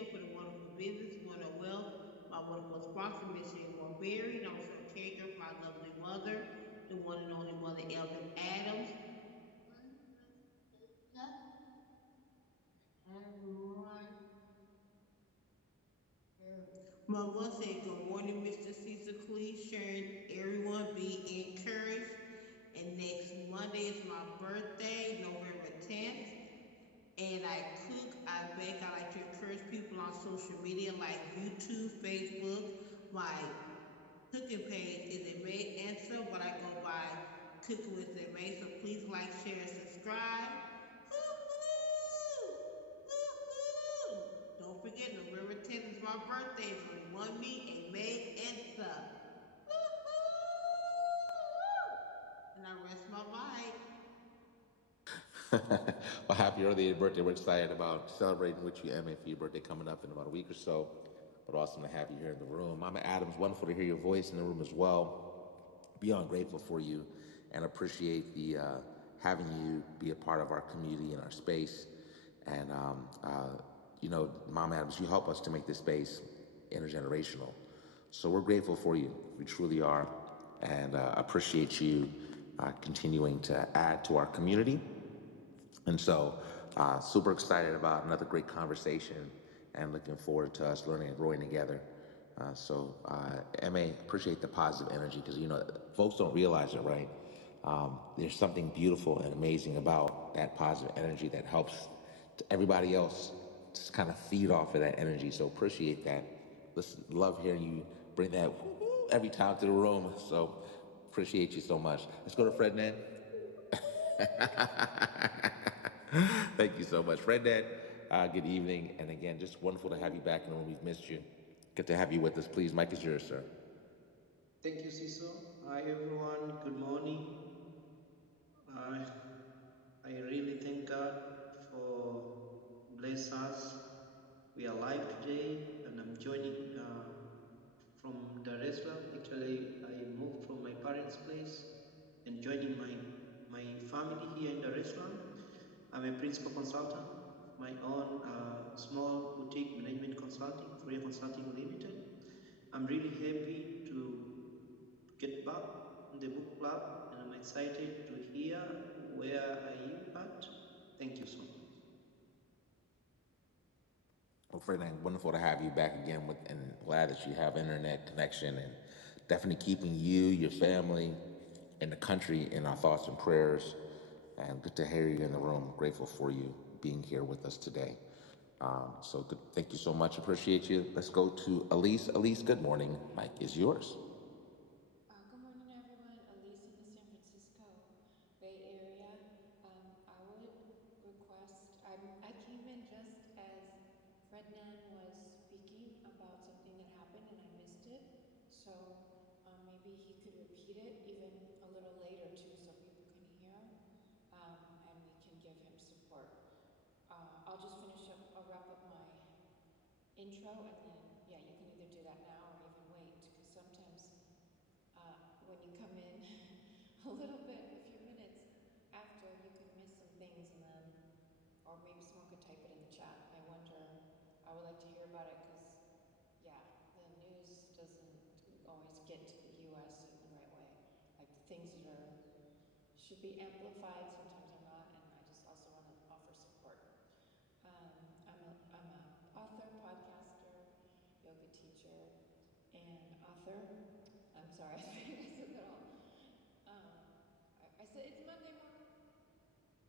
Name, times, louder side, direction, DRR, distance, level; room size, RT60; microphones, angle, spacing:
voice 1, 0.0-1.9 2.3-6.4 6.9-8.9 9.7-10.3 11.1-11.4 13.0-14.1 16.4-16.8 17.1-26.2 27.2-33.5 34.3-37.2 37.6-40.6 41.1-42.6 43.1-44.3 44.5-49.0 49.7-51.9 52.5-53.7 112.3-112.6 113.3-113.5 113.8-114.4, left 3 dB, 80° left, 3 dB, 1.4 m, -42 dB
voice 2, 55.1-60.9 61.5-65.1 66.0-68.8 69.2-73.6 74.0-76.2 76.7-77.5 77.8-80.1 80.6-84.8 85.9-89.3 89.7-91.8 92.4-95.7 95.9-103.3 103.7-106.2 106.8-107.8 108.2-110.8 111.1-113.0 113.7-113.8 114.2-121.2 121.8-123.4 164.5-171.2 171.8-174.1 174.4-176.5 176.8-178.3 178.6-184.0, left 7 dB, 55° left, 13 dB, 0.3 m, -35 dB
voice 3, 119.8-120.2 124.6-127.3 128.6-129.1 130.0-131.2 131.7-132.3 132.9-133.8 134.5-137.1 138.0-141.6 142.2-143.0 143.5-147.1 147.6-152.0 152.2-154.3 155.2-155.6 156.1-156.9 157.1-160.5 161.0-161.5, right 2 dB, 60° right, 1 dB, 1.7 m, -42 dB
voice 4, 185.1-189.2 189.6-190.6 191.0-193.7 194.3-198.0 198.5-199.0 199.4-203.7 204.0-206.7 207.1-209.3 210.2-214.1 214.9-218.6 218.9-220.9 221.6-223.9 224.4-225.8 226.4-232.1 232.6-232.7 233.0-236.7 237.1-239.1 239.3-242.1 242.7-243.7 244.3-246.3 246.7-247.1 247.6-248.7, right 1 dB, 25° right, -1 dB, 2.1 m, -57 dB
16.0 x 10.0 x 8.0 m, 2.8 s
head